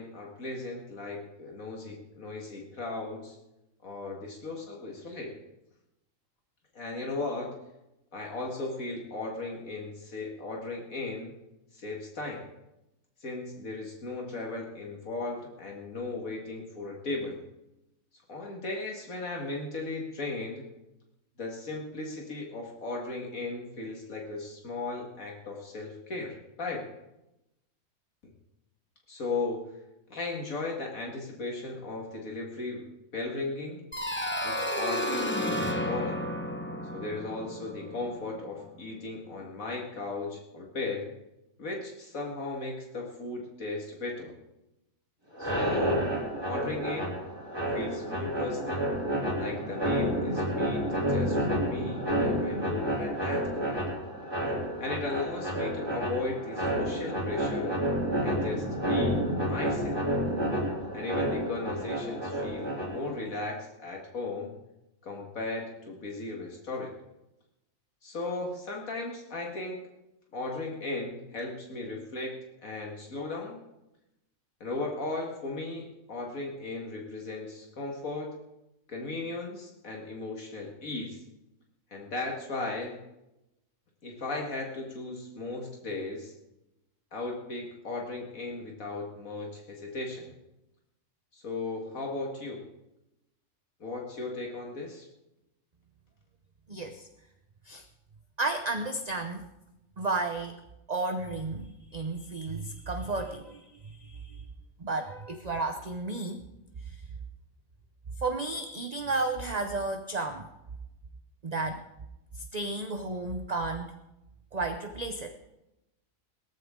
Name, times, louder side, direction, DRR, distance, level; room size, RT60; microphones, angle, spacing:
voice 1, 0.0-3.4 3.8-5.3 6.7-7.5 8.1-11.3 11.7-12.4 13.2-17.4 18.3-20.6 21.4-26.9 29.1-29.7 30.1-32.8 33.1-33.8 34.4-36.2 36.9-41.1 41.6-44.3 45.4-46.0 46.4-47.2 47.7-48.9 49.3-53.8 54.8-57.8 58.2-60.1 60.9-64.5 65.0-66.9 68.0-69.8 70.3-72.3 72.6-73.6 74.6-78.3 78.9-81.2 81.9-83.0 84.0-86.3 87.1-90.3 91.3-92.6 93.8-95.1, left 3 dB, 65° left, 0 dB, 2.3 m, -36 dB
sound 1, 33.9-38.6, left 1 dB, 10° left, 1.1 m, -32 dB
sound 2, 45.3-63.2, equal, 15° right, 3.0 m, -30 dB
voice 2, 96.7-97.1 97.7-97.8 98.4-99.4 100.0-100.6 100.9-104.4 104.8-106.4 108.2-110.5 111.4-111.8 112.5-113.9 114.5-115.3, right 3 dB, 35° right, 6 dB, 0.7 m, -32 dB
17.5 x 14.0 x 3.7 m, 0.92 s
omnidirectional pair, 1.5 m